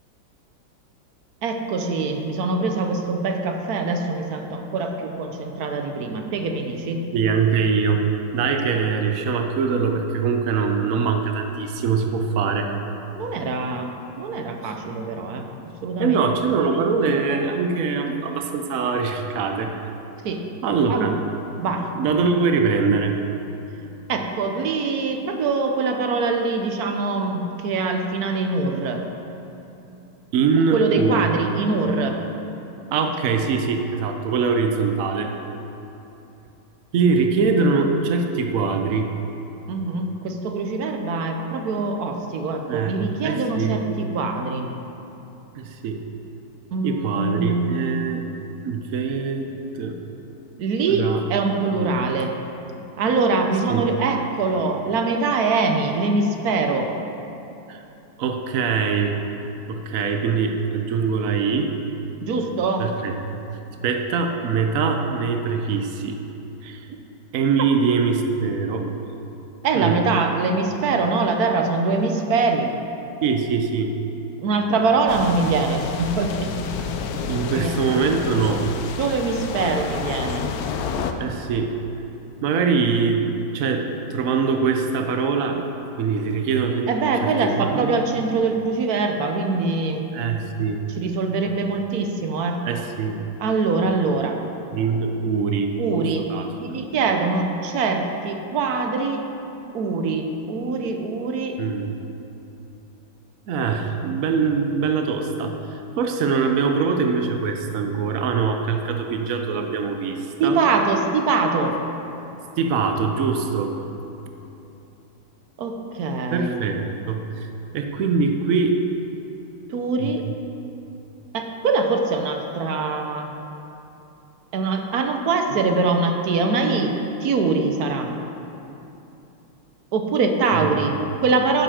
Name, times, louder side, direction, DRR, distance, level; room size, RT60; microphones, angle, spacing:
voice 1, 1.4-7.0 13.2-15.5 15.8-16.2 20.2-20.4 20.9-21.1 21.6-21.9 24.1-29.0 30.7-32.2 39.7-44.7 46.7-48.0 50.6-52.3 53.0-56.9 62.2-62.9 69.6-72.7 74.4-76.7 77.5-77.7 79.0-80.5 86.9-90.0 91.0-92.6 93.4-94.4 95.8-96.3 96.6-99.2 99.7-101.6 110.4-111.8 115.6-116.6 119.7-120.2 121.3-123.3 124.5-126.9 127.2-128.1 129.9-131.6, right 3 dB, 60° right, 4 dB, 1.0 m, -23 dB
voice 2, 7.1-8.0 8.3-12.7 14.6-14.7 16.0-19.8 20.6-21.2 21.9-23.2 30.3-31.2 32.9-35.3 36.9-39.1 42.7-43.8 45.6-46.0 46.8-48.2 48.6-49.5 49.7-50.0 51.0-51.2 51.8-51.9 53.7-53.8 57.7-57.8 58.2-59.2 59.7-61.7 62.8-63.4 63.8-66.2 66.6-66.9 67.3-68.9 69.7-70.0 73.2-73.9 77.3-78.6 81.2-81.7 82.4-85.6 86.0-86.9 87.2-87.9 90.1-90.8 92.6-93.2 94.7-97.3 101.6-101.9 103.5-110.6 112.6-113.7 116.3-117.5 117.7-118.8 120.0-120.3 125.5-125.6 130.6-131.1, right 5 dB, 80° right, 4 dB, 0.7 m, -23 dB
sound 1, 75.1-81.1, left 6 dB, 80° left, 0.8 m, -29 dB
10.0 x 6.7 x 6.3 m, 2.9 s
omnidirectional pair, 2.3 m